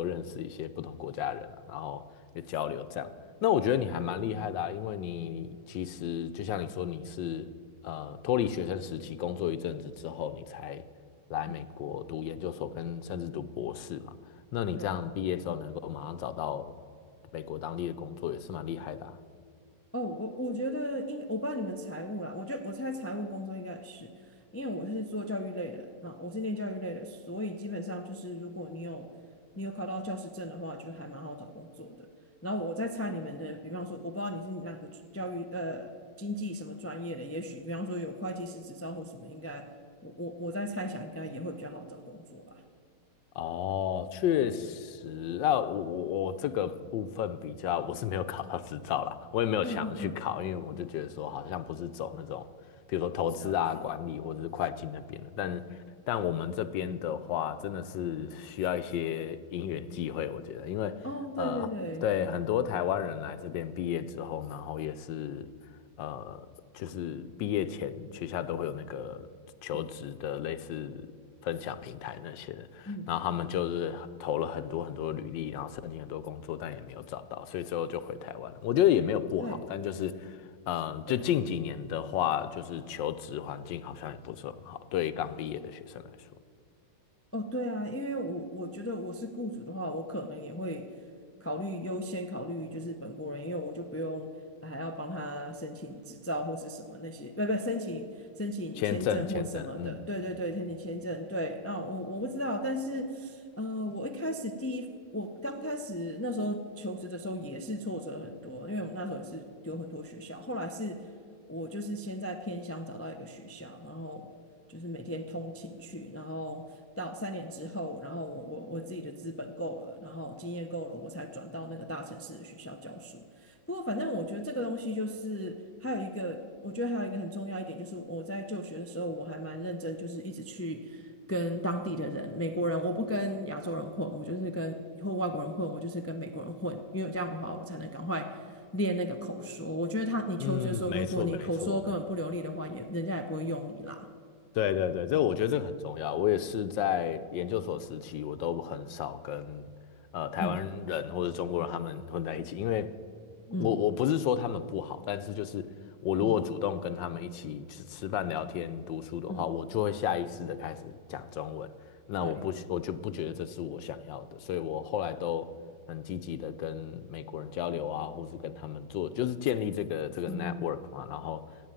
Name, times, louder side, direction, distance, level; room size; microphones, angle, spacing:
voice 1, 0.0-2.0 2.3-3.1 3.4-7.5 7.8-10.8 11.3-14.1 14.5-16.8 17.3-19.2 43.3-52.5 52.9-61.1 61.4-61.7 62.0-65.5 66.0-66.5 66.7-69.3 69.6-71.1 71.4-86.2 98.8-100.0 140.4-141.8 144.5-149.7 150.1-152.9 153.6-155.7 156.0-161.7 162.1-165.5 165.9-171.5, left 10 dB, 85° left, 1.4 m, -32 dB
voice 2, 19.9-24.1 24.5-29.1 29.6-32.1 32.4-35.9 36.2-39.7 40.0-42.6 49.6-50.2 53.4-53.8 61.0-62.3 69.7-69.9 72.9-73.1 79.4-79.6 81.1-81.2 87.3-90.9 91.4-94.3 94.6-104.9 105.1-111.0 111.5-114.2 114.7-116.6 117.0-138.4 138.7-144.1 150.4-150.7 153.5-153.7 156.2-156.4 159.3-159.5 162.2-162.4 170.3-170.6, equal, 20° left, 0.3 m, -35 dB
15.0 x 9.9 x 9.0 m
omnidirectional pair, 1.9 m